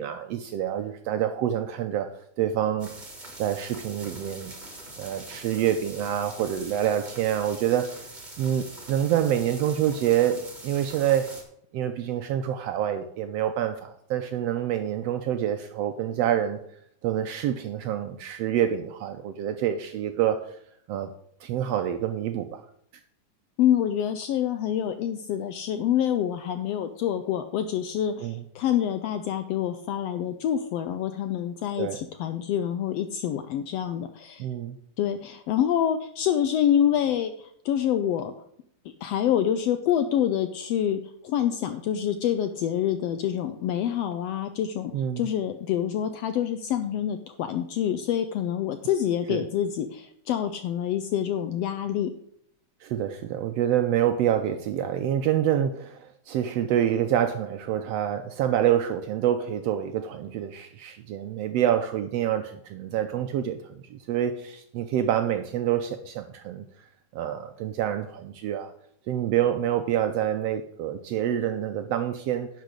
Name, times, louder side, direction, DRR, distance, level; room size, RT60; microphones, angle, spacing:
voice 1, 0.0-2.1 2.4-2.9 3.4-4.5 5.0-7.9 8.4-11.3 11.7-16.6 17.0-20.6 20.9-21.1 21.4-22.6 28.2-28.4 31.8-32.0 34.4-34.8 44.9-45.3 49.3-49.5 52.8-66.6 67.1-68.7 69.1-72.5, right 10 dB, 80° right, 8 dB, 1.5 m, -27 dB
sound 1, 2.8-11.4, right 2 dB, 20° right, 1.7 m, -43 dB
voice 2, 23.6-34.5 35.0-38.3 39.0-52.1, left 10 dB, 80° left, 9 dB, 1.5 m, -26 dB
11.0 x 5.2 x 6.3 m, 0.67 s
omnidirectional pair, 3.4 m